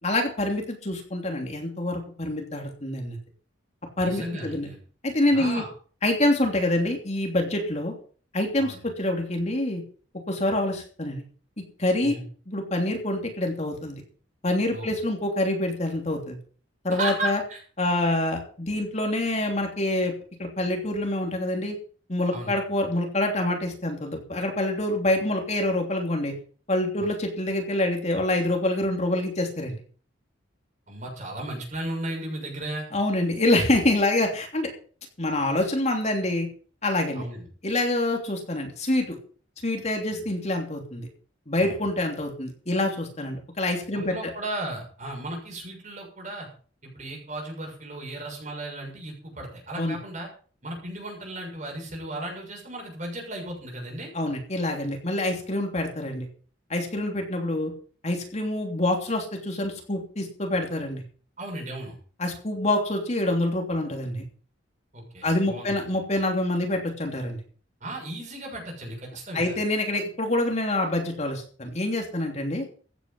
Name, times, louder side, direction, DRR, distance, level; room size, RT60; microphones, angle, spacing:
voice 1, 0.0-3.2 4.0-4.7 5.0-5.6 6.0-7.9 8.3-9.8 10.3-11.2 11.8-12.2 12.5-14.0 14.4-16.4 16.8-17.4 17.8-20.1 20.4-21.8 22.1-26.3 26.7-29.8 32.9-34.7 35.2-36.5 36.8-37.2 37.6-39.2 39.6-41.1 41.5-44.1 49.8-50.0 54.1-56.3 56.7-57.7 58.0-61.0 62.2-64.2 65.2-67.4 69.3-72.7, left 1 dB, 35° left, 2 dB, 3.1 m, -26 dB
voice 2, 4.0-4.8 5.3-5.7 8.6-8.8 12.0-12.2 14.7-14.9 16.9-17.6 22.3-22.6 27.0-27.1 30.9-32.9 37.1-37.5 40.1-40.2 41.6-41.8 43.9-46.5 46.8-50.3 50.6-54.1 61.4-62.0 64.9-66.0 67.8-69.6, right 1 dB, 40° right, 0 dB, 6.8 m, -35 dB
15.5 x 9.3 x 5.5 m, 0.42 s
head